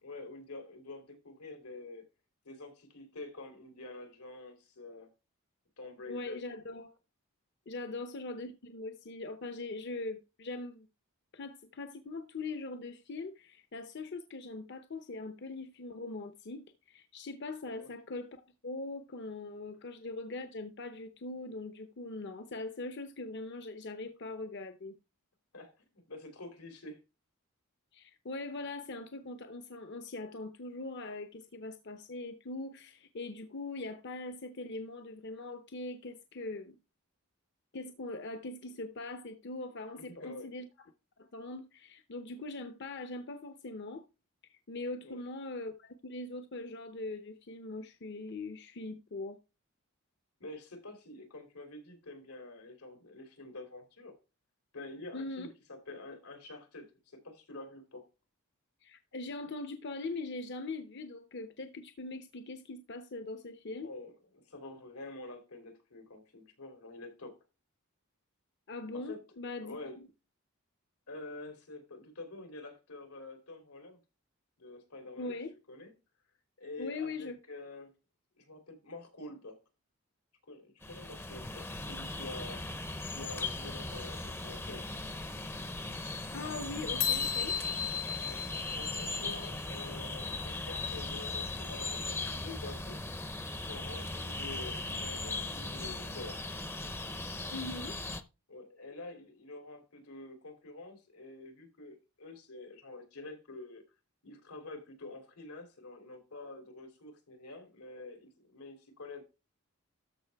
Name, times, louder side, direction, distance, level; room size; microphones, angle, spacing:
voice 1, 0.0-2.0 2.4-5.1 5.8-6.4 7.7-7.9 17.8-17.9 25.5-27.0 39.9-40.5 45.0-45.2 50.4-54.1 54.7-58.1 63.8-67.4 68.9-69.2 69.6-70.0 71.1-74.0 74.6-75.3 75.7-75.9 76.6-77.9 78.4-79.6 80.5-82.7 83.1-84.9 88.2-88.4 88.7-93.0 93.6-96.4 98.5-103.8 104.2-109.2, left 2 dB, 90° left, 2.9 m, -47 dB
voice 2, 6.1-6.9 7.7-10.9 11.3-24.9 27.9-36.8 37.7-40.7 41.2-44.0 44.5-49.4 55.1-55.5 58.8-63.9 68.7-70.1 75.2-75.5 76.8-77.4 86.3-87.6 97.5-98.0, left 2 dB, 50° left, 0.7 m, -41 dB
sound 1, 80.8-98.2, left 2 dB, 10° left, 0.6 m, -38 dB
sound 2, 87.0-89.6, left 8 dB, 70° left, 1.0 m, -34 dB
13.0 x 5.3 x 3.4 m
head